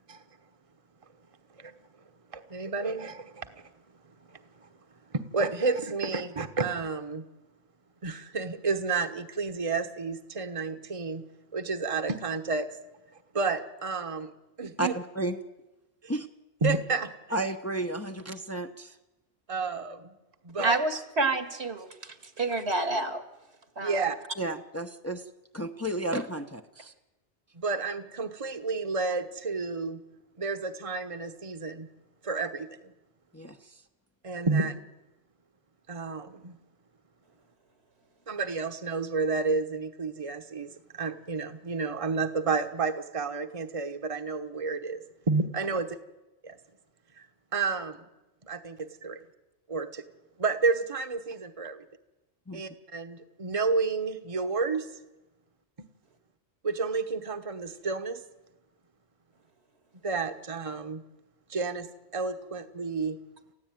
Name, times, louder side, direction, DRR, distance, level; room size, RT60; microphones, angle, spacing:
voice 1, 2.3-3.5 4.6-4.7 5.1-7.2 8.0-11.2 11.5-12.7 13.3-14.3 14.6-14.9 16.6-17.4 19.5-20.1 20.4-20.8 23.8-24.2 27.5-30.0 30.4-31.9 32.2-32.9 34.2-34.8 35.9-36.6 38.3-45.0 45.3-46.0 46.4-46.6 47.2-47.3 47.5-48.0 48.4-49.2 49.7-50.0 50.4-51.9 52.5-54.9 56.6-58.2 60.0-61.0 61.5-61.9 62.1-63.2, right 4 dB, 30° right, 8 dB, 1.2 m, -30 dB
voice 2, 14.8-15.4 16.1-16.3 17.3-19.0 24.4-25.2 25.5-26.9 33.3-33.7 52.5-52.6, right 1 dB, 15° left, 5 dB, 0.9 m, -32 dB
voice 3, 20.6-21.9 22.4-23.2 23.8-24.0, right 2 dB, 70° right, 9 dB, 2.2 m, -28 dB
28.0 x 15.0 x 9.2 m, 1.0 s
omnidirectional pair, 1.1 m